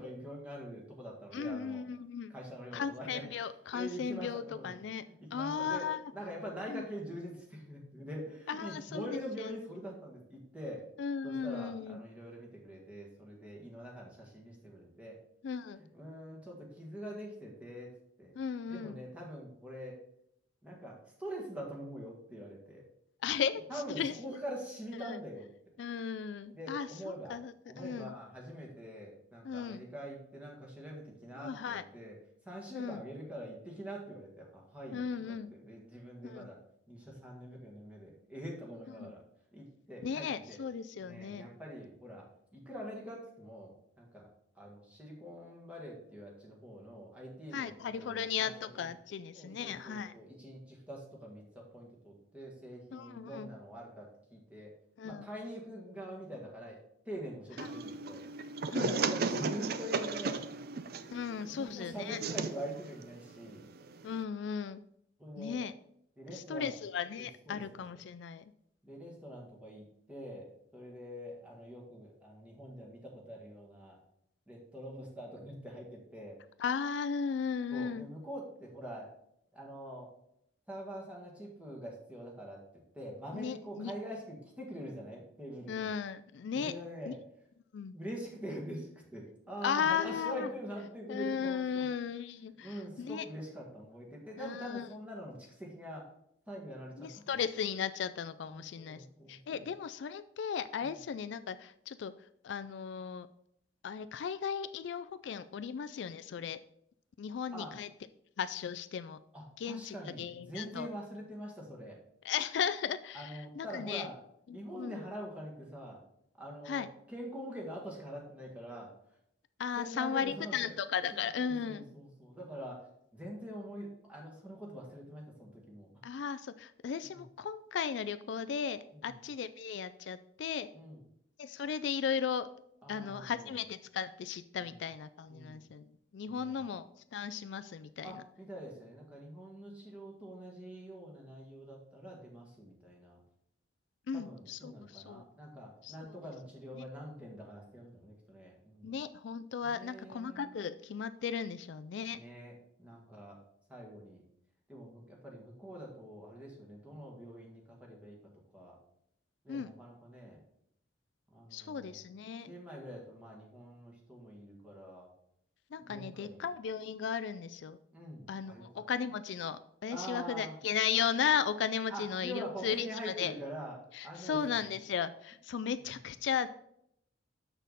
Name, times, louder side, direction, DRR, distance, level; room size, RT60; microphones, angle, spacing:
voice 1, 0.0-1.8 2.3-3.3 3.7-4.8 5.3-10.9 11.2-15.2 15.9-17.9 18.2-18.4 18.7-20.0 20.6-22.8 23.7-25.5 26.5-27.4 27.7-32.1 32.4-36.6 36.9-39.2 39.5-40.6 41.0-44.3 44.6-48.9 49.3-54.7 55.0-58.2 58.7-60.5 61.4-63.6 65.2-65.6 66.2-66.8 67.2-67.8 68.8-74.0 74.5-76.4 77.7-79.1 79.5-80.1 80.7-82.6 82.9-85.9 86.5-87.2 87.9-91.9 92.6-96.1 96.5-97.3 98.5-99.7 100.8-100.9 107.5-107.8 109.3-112.0 113.1-114.2 114.5-116.0 116.4-118.9 119.8-120.8 121.1-122.9 123.1-125.9 127.0-127.2 128.9-129.2 130.7-131.0 132.8-133.5 134.6-134.8 135.3-135.7 136.3-136.6 138.0-143.2 144.1-148.9 149.6-150.6 152.1-153.4 153.7-154.2 154.7-158.2 158.5-158.8 159.4-160.4 161.3-162.0 162.5-165.1 165.8-166.5 167.9-168.7 169.9-170.6 171.9-174.6 175.8-175.9, equal, 10° right, -2 dB, 1.9 m, -45 dB
voice 2, 1.3-2.3 2.7-5.0 5.3-6.0 6.7-6.8 8.5-9.5 11.0-12.0 15.4-15.8 18.4-19.0 23.2-23.6 23.9-24.1 25.0-25.2 25.8-28.1 29.4-29.8 31.4-31.8 32.7-33.0 34.9-35.5 36.2-36.5 39.0-39.1 40.0-41.5 47.5-50.1 52.9-53.5 55.0-55.3 57.6-57.8 58.7-59.0 61.1-62.2 64.0-64.8 65.4-65.7 66.3-68.4 76.6-78.1 83.3-83.9 85.7-86.7 87.1-87.2 87.7-88.0 89.6-90.5 91.1-93.2 94.4-94.9 97.0-102.1 102.4-103.3 103.8-106.6 107.2-107.9 108.4-109.2 109.6-110.9 112.2-114.1 114.5-115.0 116.7-116.9 119.6-121.8 126.0-130.7 131.4-132.5 132.9-138.2 144.1-145.2 145.8-146.1 146.8-146.9 148.8-152.2 159.5-159.7 161.5-162.5 165.7-167.8 168.3-173.3 173.9-176.5, left 7 dB, 65° left, 12 dB, 0.3 m, -36 dB
sound 1, 57.6-64.2, right 4 dB, 55° right, 0.5 m, -36 dB
6.8 x 6.3 x 4.0 m, 0.73 s
head